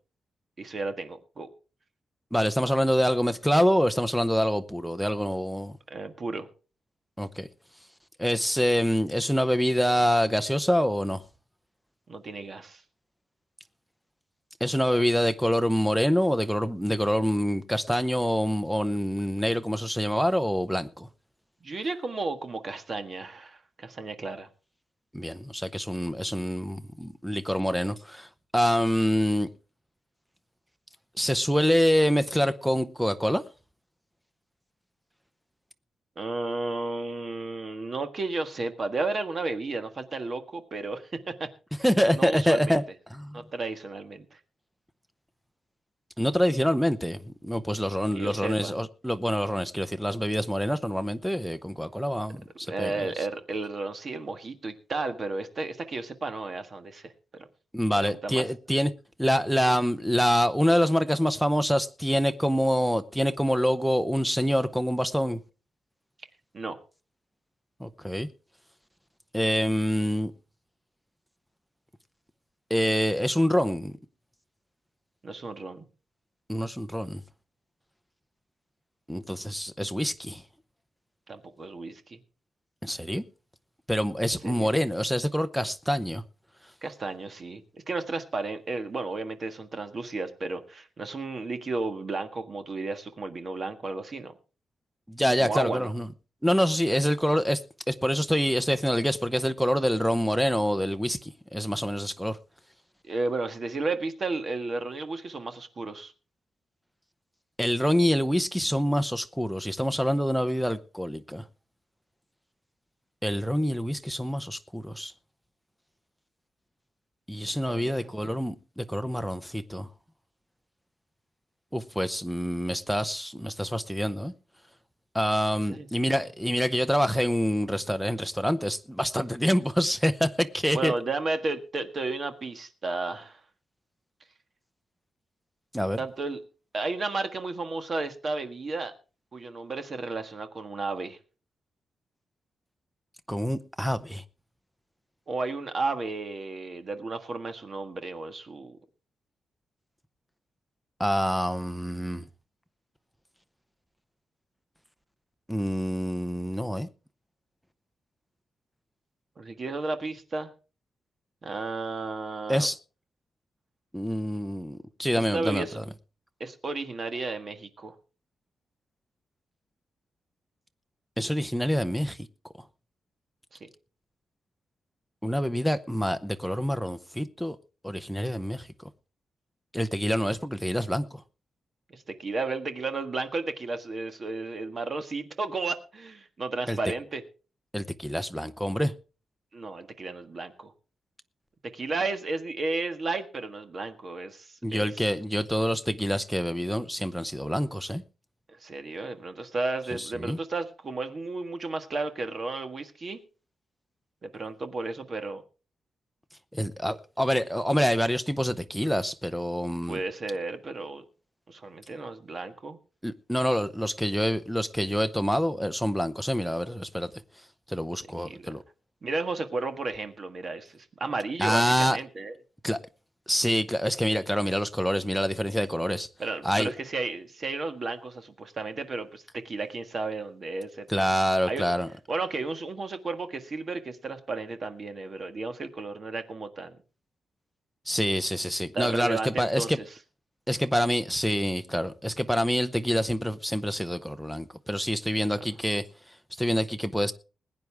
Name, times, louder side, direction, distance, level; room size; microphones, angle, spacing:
voice 1, 0.6-1.5 5.9-6.5 12.1-12.8 21.6-24.5 36.1-41.5 42.1-42.8 43.3-44.4 48.1-48.8 52.7-57.5 58.0-58.5 66.5-66.8 75.2-75.8 81.3-82.2 84.4-84.7 86.8-94.3 95.4-95.9 103.0-106.1 117.7-118.0 125.7-125.9 130.7-133.4 136.0-136.4 136.7-138.9 139.3-141.2 145.3-148.8 159.4-160.5 161.4-162.7 165.3-165.8 166.4-167.9 173.5-173.7 181.9-187.2 189.5-190.7 191.7-195.0 198.5-203.2 204.2-205.4 209.9-211.0 211.5-212.8 218.2-218.5 219.0-222.3 226.2-231.1 231.5-231.6 232.1-236.8 238.7-239.9 245.1-245.4, right 3 dB, 35° right, 1.6 m, -33 dB
voice 2, 2.3-5.8 7.2-7.5 8.2-11.2 14.6-21.1 25.1-28.3 28.5-29.5 31.2-33.4 41.8-42.8 43.1-43.4 46.2-53.1 57.7-58.9 59.2-65.4 67.8-68.3 69.3-70.3 72.7-74.0 76.5-77.2 79.1-80.4 82.8-83.2 83.9-86.2 95.1-96.1 96.4-97.6 97.9-102.4 107.6-111.4 113.2-115.1 117.3-119.9 121.7-124.3 125.1-130.9 135.7-136.0 143.3-144.2 151.0-152.2 155.5-156.9 162.5-162.8 163.9-165.8 171.2-172.2 175.2-177.6 177.8-178.7 179.7-181.2 186.7-186.8 187.7-188.9 194.6-198.0 199.9-200.4 206.5-210.0 213.0-217.1 217.7-218.6 221.4-222.0 222.6-222.8 223.3-226.1 226.4-226.7 230.9-231.9 237.9-239.8 240.5-245.8 246.4-247.1, equal, ahead, 0.8 m, -26 dB
20.5 x 9.4 x 3.5 m
wide cardioid pair, 170°, 0 cm